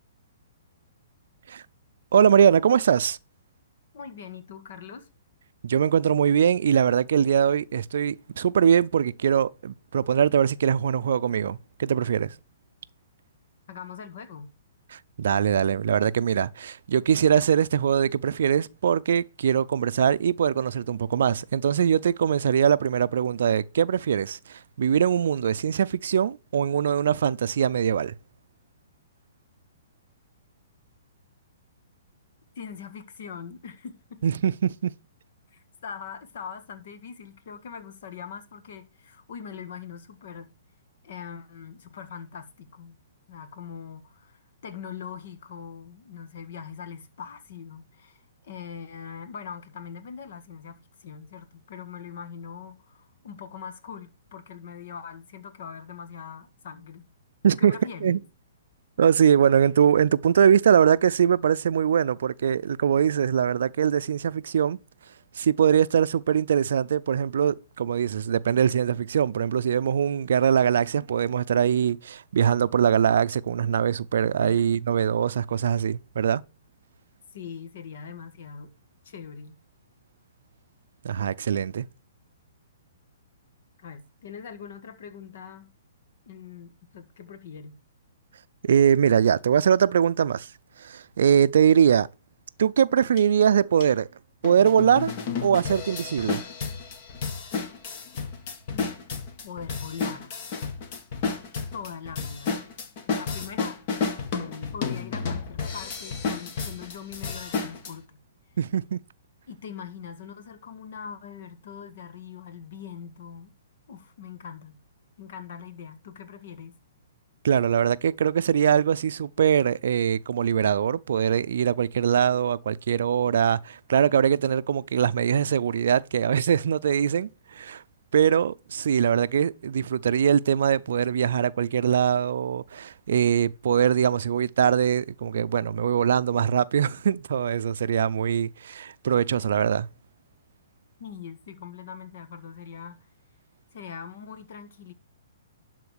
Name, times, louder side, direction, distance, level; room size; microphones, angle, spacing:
voice 1, 2.1-3.2 5.6-12.3 14.9-28.1 34.2-34.9 57.4-57.8 58.0-58.2 59.0-64.8 65.4-76.4 81.0-81.9 88.6-90.5 90.8-92.1 92.6-94.1 94.4-95.1 95.4-96.4 108.6-109.0 117.4-127.8 128.1-139.9, right 8 dB, 70° right, 0.5 m, -22 dB
voice 2, 3.9-5.1 13.7-14.5 32.5-34.2 35.5-40.5 41.0-43.0 43.3-57.1 57.6-58.2 74.2-74.7 77.3-78.7 79.0-79.5 83.8-85.7 86.2-87.8 98.7-98.9 99.4-100.4 101.7-102.6 103.1-103.8 104.7-108.2 109.5-113.5 113.9-114.8 115.2-116.7 141.0-143.1 143.7-144.9, left 7 dB, 60° left, 1.6 m, -41 dB
sound 1, 93.2-93.3 93.8-93.9 94.4-107.9, left 5 dB, 45° left, 2.0 m, -32 dB
11.5 x 3.9 x 6.5 m
hypercardioid pair, 130°, 0 cm